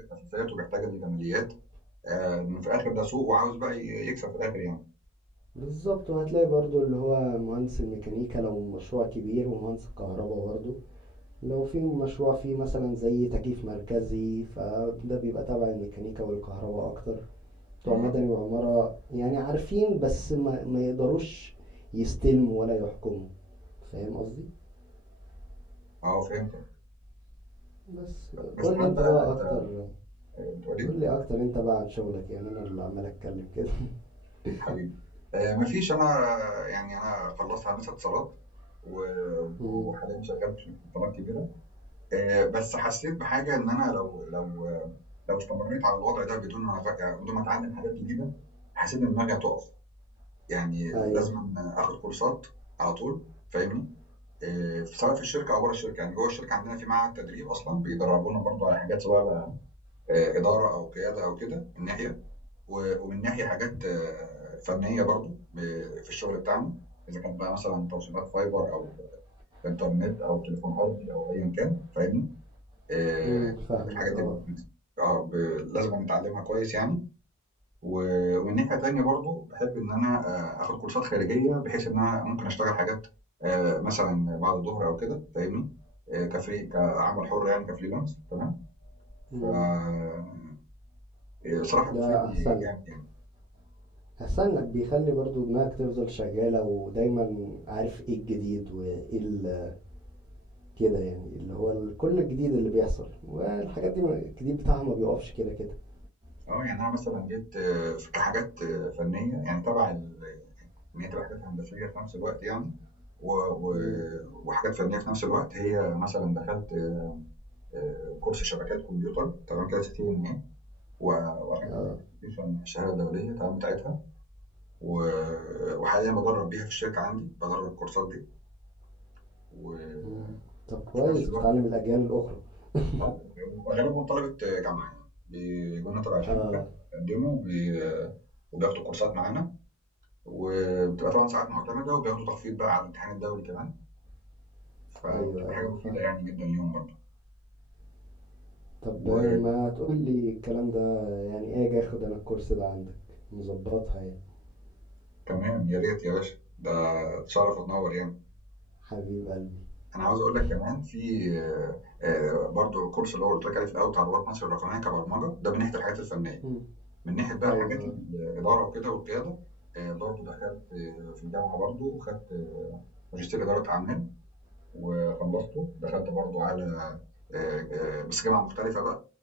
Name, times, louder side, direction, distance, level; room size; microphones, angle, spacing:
voice 1, 0.3-1.5 2.0-4.8 17.8-18.1 26.0-26.6 28.5-29.6 30.3-30.9 34.6-34.9 35.3-38.2 38.8-41.5 42.1-44.9 45.3-48.3 48.7-49.6 50.5-52.3 52.8-53.2 53.5-53.9 54.4-59.5 60.1-62.1 62.7-66.7 67.1-68.9 69.6-72.3 72.9-73.5 73.9-74.4 75.0-77.0 77.8-83.0 83.4-85.7 86.1-88.5 89.4-90.5 91.4-92.8 106.5-110.4 110.9-112.7 113.2-117.2 117.7-120.4 121.0-121.8 122.2-123.9 124.8-128.2 129.5-130.3 131.0-131.4 133.0-133.1 133.4-135.0 135.3-136.4 136.9-138.1 138.5-139.5 140.3-143.7 145.0-146.9 148.9-149.4 155.3-156.3 156.6-158.1 159.9-166.4 167.0-169.4 169.7-172.8 173.1-174.0 174.7-177.0 177.3-178.9, equal, 35° right, 0.9 m, -29 dB
voice 2, 5.5-10.8 11.4-17.2 17.8-21.5 21.9-23.3 23.9-24.4 27.9-29.9 30.8-34.0 34.4-34.7 39.2-39.3 39.6-39.9 50.9-51.3 69.5-69.6 73.2-74.3 89.3-89.7 91.9-92.7 94.2-99.7 100.8-105.7 113.7-114.0 121.7-121.9 130.0-130.3 130.7-132.4 132.7-133.0 136.2-136.6 145.1-146.0 148.8-152.9 153.3-154.2 158.8-159.6 166.4-166.6 167.4-167.9, right 1 dB, 20° right, 0.5 m, -29 dB
2.7 x 2.2 x 2.3 m
head